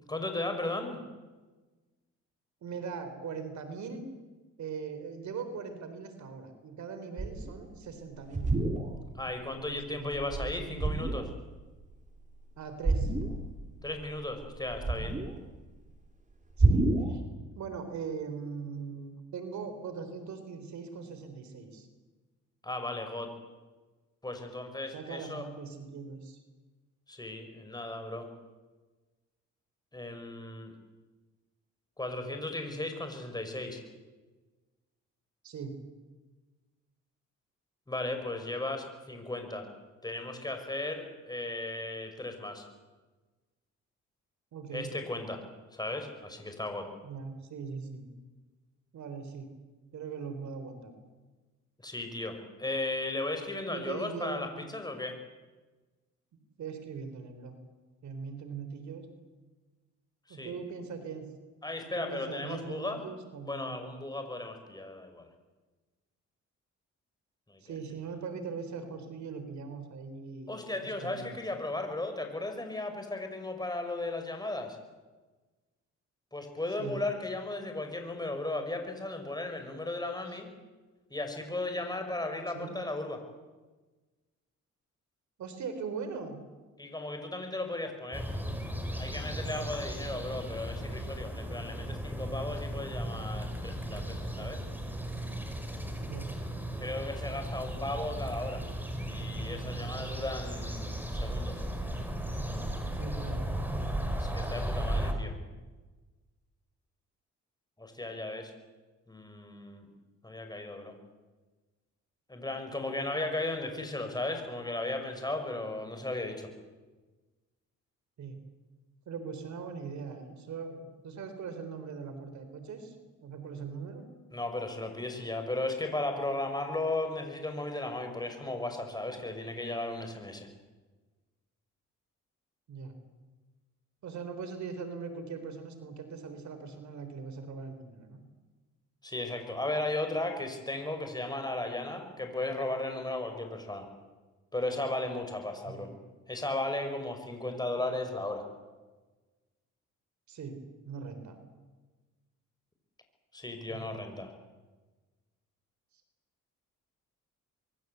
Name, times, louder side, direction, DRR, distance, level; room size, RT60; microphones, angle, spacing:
voice 1, 0.1-1.0 9.1-11.3 13.8-15.2 22.6-23.3 24.2-25.4 27.1-28.3 29.9-30.7 32.0-33.8 37.9-39.7 40.0-42.6 44.7-45.4 45.7-46.9 51.8-55.2 60.3-60.5 61.6-63.0 63.4-65.3 67.5-67.6 70.5-74.8 76.3-80.5 81.1-83.2 86.8-88.3 89.0-94.6 96.8-98.6 99.0-101.6 104.1-105.3 107.8-108.5 109.1-109.9 110.2-110.9 112.3-116.5 124.3-130.5 139.0-143.9 144.5-145.9 146.3-148.4 153.3-154.3, left 2 dB, 15° left, 5 dB, 5.7 m, -36 dB
voice 2, 2.6-4.0 4.6-8.6 9.6-10.8 12.6-13.1 16.6-17.2 17.6-21.9 24.9-26.4 35.4-35.7 44.5-44.9 47.0-48.1 48.9-49.5 49.9-50.9 53.6-54.6 56.6-57.5 58.0-59.1 60.3-61.3 61.8-64.0 67.6-71.4 76.8-77.0 82.5-82.8 85.4-86.4 96.0-96.3 102.9-103.5 118.2-118.4 119.1-123.0 123.2-124.1 132.7-132.9 134.0-138.2 145.6-145.9 150.3-151.4 153.7-154.1, right 5 dB, 65° right, 9 dB, 3.9 m, -41 dB
sound 1, 7.2-7.6 8.2-9.2 9.6-9.8 10.1-11.4 12.8-13.7 13.9-15.6 16.6-17.2, right 2 dB, 25° right, 3.3 m, -28 dB
sound 2, 88.1-105.1, right 1 dB, 5° right, 5.1 m, -36 dB
25.5 x 23.5 x 8.1 m, 1.3 s
cardioid pair, 90°, 30 cm